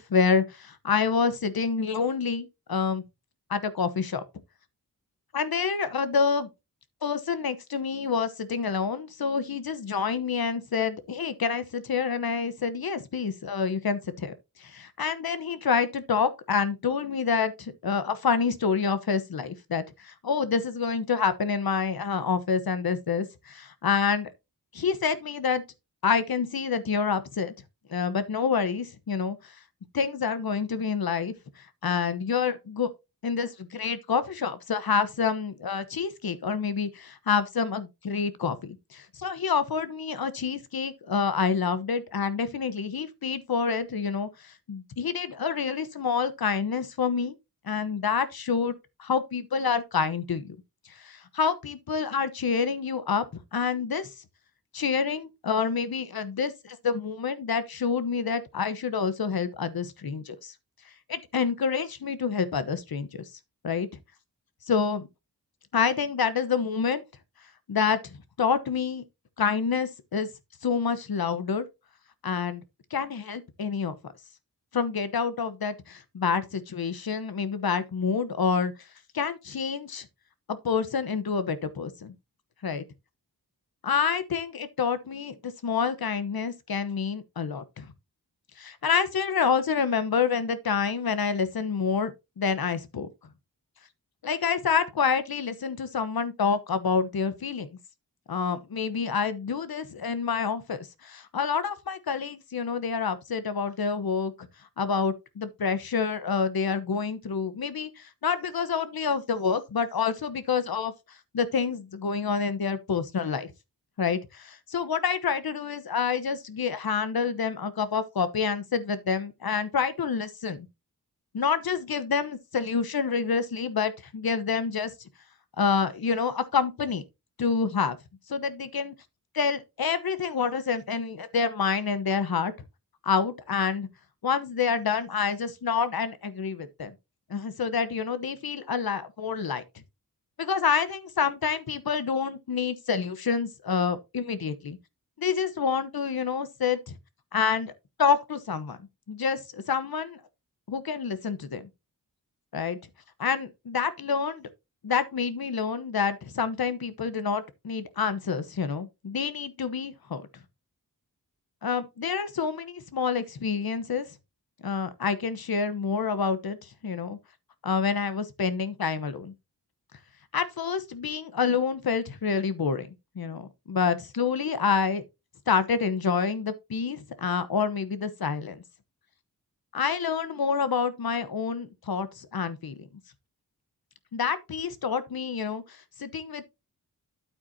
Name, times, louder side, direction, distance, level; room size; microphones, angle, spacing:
voice 1, 0.0-3.0 3.5-4.2 5.3-6.5 7.0-14.3 14.6-24.3 24.7-25.6 26.0-27.5 27.9-29.5 29.9-32.9 33.2-47.3 47.6-48.7 49.0-50.6 51.0-54.1 54.7-60.5 61.1-63.3 63.6-63.9 64.7-65.1 65.7-67.0 67.7-69.0 69.4-70.3 70.6-71.7 72.2-72.6 72.9-74.0 74.7-78.7 79.1-80.1 80.5-82.1 82.6-82.8 83.8-87.9 88.6-93.1 94.2-97.7 98.3-104.5 104.8-110.9 111.3-113.5 114.0-120.7 121.3-124.9 125.6-127.0 127.4-128.0 128.3-128.9 129.3-132.5 133.0-133.9 134.2-136.9 137.3-139.6 140.4-144.8 145.2-146.9 147.3-147.7 148.0-148.8 149.1-150.2 150.7-151.7 152.5-152.8 153.2-154.5 154.8-160.2 161.6-164.1 164.6-166.6 166.8-167.2 167.6-169.3 170.3-172.9 173.1-175.0 175.5-178.6 179.7-182.9 184.1-186.4, left 6 dB, 70° left, 1.1 m, -28 dB
9.2 x 8.3 x 2.7 m
wide cardioid pair, 80°, 38 cm